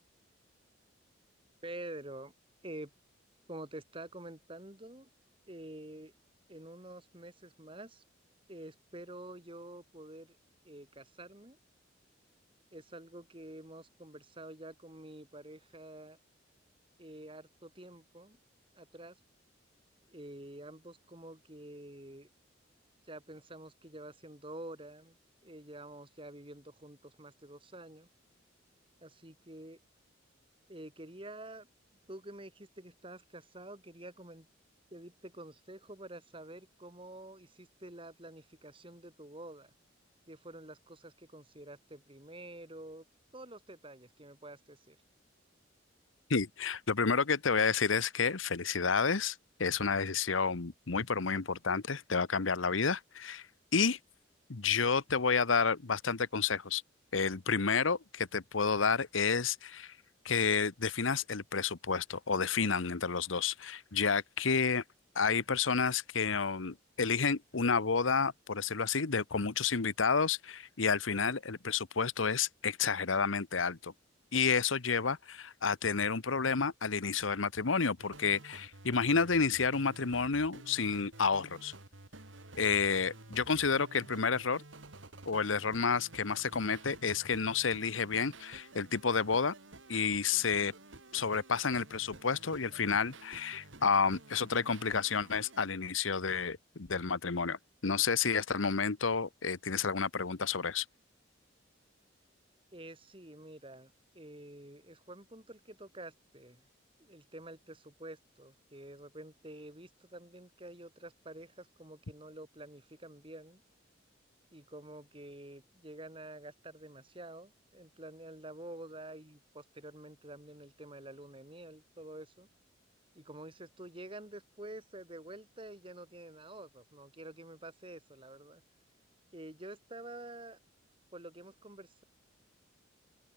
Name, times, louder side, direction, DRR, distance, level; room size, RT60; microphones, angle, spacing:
voice 1, 1.6-2.3 2.6-2.9 3.5-5.1 5.5-6.1 6.5-8.0 8.5-10.4 10.7-11.6 12.7-16.2 17.0-18.4 18.7-19.2 20.1-22.3 23.1-25.2 25.4-28.1 29.0-29.8 30.7-31.7 32.1-34.5 34.9-39.7 40.3-43.0 43.3-45.0 102.7-106.7 107.0-113.6 114.5-122.5 123.1-128.6 129.3-130.6 131.1-132.0, right 1 dB, 25° right, 3.6 m, -48 dB
voice 2, 46.3-53.5 53.7-54.0 54.5-56.8 57.1-59.9 60.2-64.8 65.1-73.9 74.3-81.7 82.6-84.6 85.3-89.5 89.9-90.7 91.1-100.8, left 5 dB, 85° left, 1.1 m, -30 dB
sound 1, 78.0-95.7, right 2 dB, 80° right, 4.0 m, -52 dB
open air
head